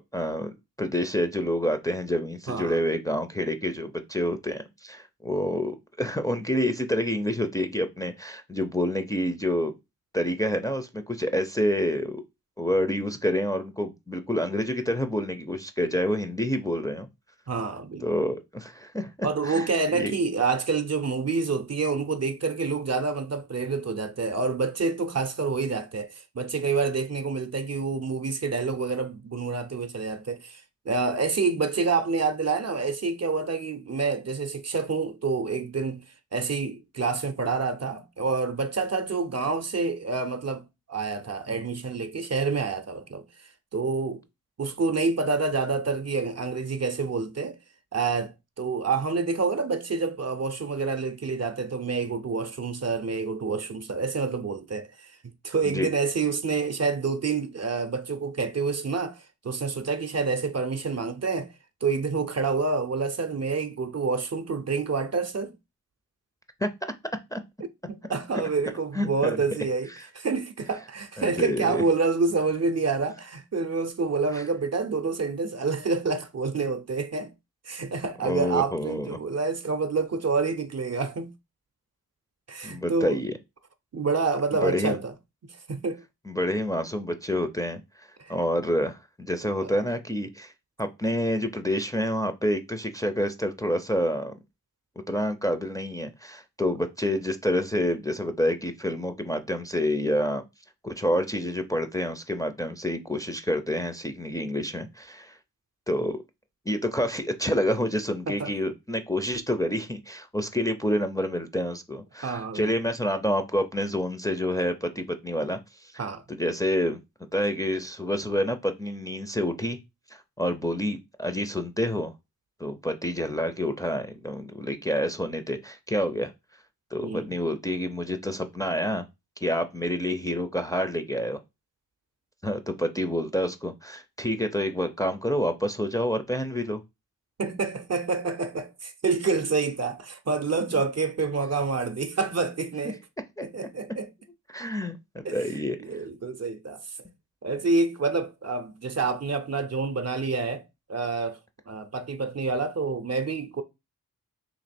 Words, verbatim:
अ, प्रदेश से जो लोग आते हैं, ज़मीन से जुड़े हाँ। हुए गाँव-खेड़े के जो बच्चे होते हैं, वो उनके लिए इसी तरह की इंग्लिश होती है कि अपने जो बोलने की जो तरीका है ना, उसमें कुछ ऐसे वर्ड यूज़ करें और उनको बिल्कुल अंग्रेज़ों की तरह बोलने की कोशिश करें, चाहे वो हिंदी ही बोल रहे हों। हाँ, बिल्कुल। तो और वो क्या है ना ये कि आजकल जो मूवीज होती है उनको देख करके लोग ज्यादा मतलब प्रेरित हो जाते हैं, और बच्चे तो खासकर हो ही जाते हैं। बच्चे कई बार देखने को मिलता है कि वो मूवीज के डायलॉग वगैरह गुनगुनाते हुए चले जाते हैं। अ, ऐसे ही एक बच्चे का आपने याद दिलाया ना, ऐसे ही क्या हुआ था कि मैं जैसे शिक्षक हूँ, तो एक दिन ऐसे ही क्लास में पढ़ा रहा था, और बच्चा था जो गांव से अ, मतलब आया था, एडमिशन लेके शहर में आया था मतलब। तो उसको नहीं पता था ज्यादातर कि अंग्रेजी कैसे बोलते हैं। आ, तो आ, हमने देखा होगा ना, बच्चे जब वॉशरूम वगैरह ले- के लिए जाते हैं तो मैं गो टू वॉशरूम सर, मैं गो टू वॉशरूम सर, ऐसे मतलब बोलते हैं। तो एक जी। दिन ऐसे ही उसने शायद दो तीन आ, बच्चों को कहते हुए सुना, तो उसने सोचा कि शायद ऐसे परमिशन मांगते हैं। तो एक दिन वो खड़ा हुआ, बोला sir may I go to washroom to drink water sir. मेरे को बहुत हंसी अरे! आई। मैंने कहा मैंने कहा क्या अरे! बोल रहा है, उसको समझ में नहीं आ रहा। फिर मैं उसको बोला, मैंने कहा बेटा दोनों सेंटेंस अलग अलग बोलने होते हैं। अगर ओहो! आपने जो बोला है इसका मतलब कुछ और ही निकलेगा। तो बताइए। बड़ा मतलब बड़े ही अच्छा था। बड़े ही मासूम बच्चे होते हैं और जैसे होता है ना कि अपने जो प्रदेश में है वहाँ पे एक तो शिक्षा का स्तर थोड़ा-सा उतना काबिल नहीं है। तो बच्चे जिस तरह से जैसे बताया कि फ़िल्मों के माध्यम से या कुछ और चीज़ें जो पढ़ते हैं उसके माध्यम से ही कोशिश करते हैं सीखने की इंग्लिश में। तो ये तो काफ़ी अच्छा लगा मुझे सुन के कि उसने कोशिश तो करी, उसके लिए पूरे नंबर मिलते हैं उसको। हाँ चलिए बिल्कुल। मैं सुनाता हूँ आपको अपने ज़ोन से जो है पति-पत्नी वाला। हाँ। तो जैसे होता है कि सुबह-सुबह ना पत्नी नींद से उठी और बोली, "अजी सुनते हो?" तो पति झल्ला के उठा एकदम, बोले, "क्या है सोने थे, क्या हो गया?" तो हम्म। पत्नी बोलती है कि मुझे तो सपना आया कि आप मेरे लिए हीरो का हार लेके आए हो। तो पति बोलता है उसको, "ठीक है तो एक बार काम करो, वापस हो जाओ और पहन भी लो।" बिल्कुल सही था। मतलब चौके पे मौका मार दिया पति ने। बताइए। बिल्कुल सही था। ऐसे ही एक मतलब अब जैसे आपने अपना जोन बना लिया है, पति पत्नी वाला, तो मैं भी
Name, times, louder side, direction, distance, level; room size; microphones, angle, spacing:
voice 1, 0.0-9.7 10.1-12.2 12.6-17.1 18.0-19.7 19.9-20.1 55.7-55.9 66.6-66.7 67.3-67.4 68.9-69.4 70.0-70.1 71.2-71.8 74.3-74.4 78.2-79.2 82.6-83.3 84.6-85.0 86.3-90.5 90.8-94.3 95.1-100.4 100.8-105.4 105.9-106.2 106.7-116.0 116.3-117.0 117.3-119.8 120.1-122.1 122.6-126.3 126.9-129.0 129.4-131.4 132.4-136.8 143.4-143.5 144.5-146.0, equal, 10° left, 0.5 m, -28 dB
voice 2, 2.5-2.8 17.5-18.3 19.2-36.0 36.3-43.2 43.7-44.2 44.6-47.6 47.9-55.1 55.4-61.5 61.8-65.5 67.9-69.9 70.1-77.3 77.7-81.3 82.5-83.2 83.9-85.1 85.7-86.0 88.2-88.3 89.6-89.8 108.3-108.5 112.2-112.7 116.0-116.2 127.0-127.3 137.4-143.0 143.4-144.1 145.2-145.4 145.8-146.8 147.4-151.4 151.7-153.6, right 4 dB, 45° right, 0.6 m, -28 dB
3.1 x 2.7 x 4.2 m
cardioid pair, 40°, 37 cm